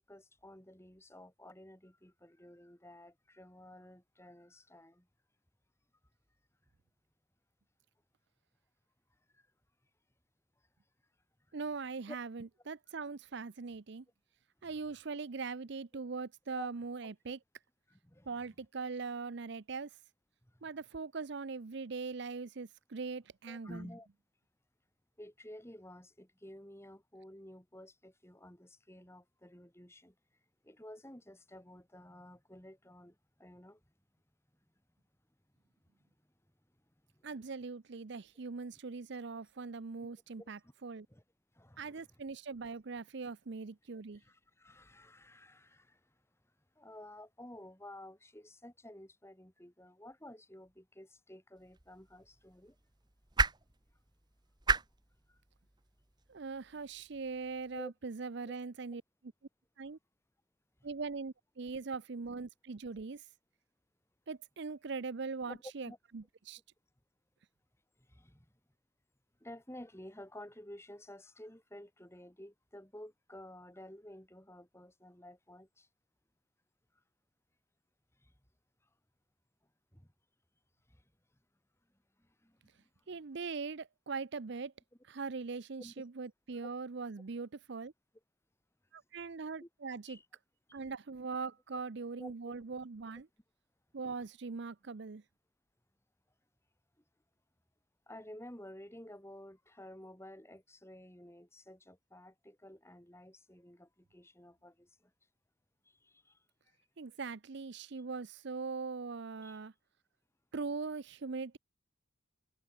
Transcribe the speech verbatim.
focused on the lives of ordinary people during that tumultuous time. No, I haven't. That sounds fascinating. I usually gravitate towards the more epic political uh, narratives, but the focus on everyday lives is great angle. It really was. It gave me a whole new perspective on the scale of the revolution. It wasn't just about the guillotine, you know. Absolutely, the human stories are often the most impactful. I just finished a biography of Marie Curie. Uh, oh wow, she's such an inspiring figure. What was your biggest takeaway from her story? Uh, her sheer uh, perseverance and dedication to science, even in the face of immense prejudice, it's incredible what she accomplished. Definitely, her contributions are still felt today. Did the book uh, delve into her personal life much? It did quite a bit. Her relationship with Pierre was beautiful and her tragic, and her work uh, during World War One was remarkable. I remember reading about her mobile X-ray unit, such a practical and life-saving application of her research. Exactly, she was so uh, true humanity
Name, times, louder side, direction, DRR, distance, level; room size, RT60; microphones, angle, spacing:
voice 1, 0.0-5.1 9.3-9.5 11.5-11.6 12.1-12.2 14.6-14.7 16.6-16.7 17.0-17.4 17.9-18.3 20.4-20.6 23.5-24.1 25.2-30.1 30.6-33.8 37.2-37.4 40.0-40.1 40.4-40.7 41.1-41.2 41.5-42.0 44.1-46.1 46.8-52.7 55.3-55.4 57.7-57.9 58.4-58.5 60.8-60.9 65.5-66.0 68.0-68.5 69.4-75.9 78.2-78.3 79.9-80.1 80.9-81.0 82.2-82.9 85.8-85.9 89.6-89.7 90.0-90.2 90.7-90.8 92.2-92.3 98.1-105.1 105.8-106.4 109.4-109.6, left 1 dB, 15° left, 4.8 m, -52 dB
voice 2, 11.5-14.0 14.6-17.4 18.3-20.0 20.6-23.9 37.2-41.1 41.8-44.2 56.3-59.0 59.8-60.0 60.8-63.3 64.3-66.6 83.1-84.7 85.0-87.9 88.9-90.2 90.7-93.3 93.9-95.2 107.0-109.7 110.5-111.6, right 4 dB, 55° right, 0.6 m, -41 dB
sound 1, 51.6-57.8, right 4 dB, 20° right, 1.3 m, -38 dB
open air
head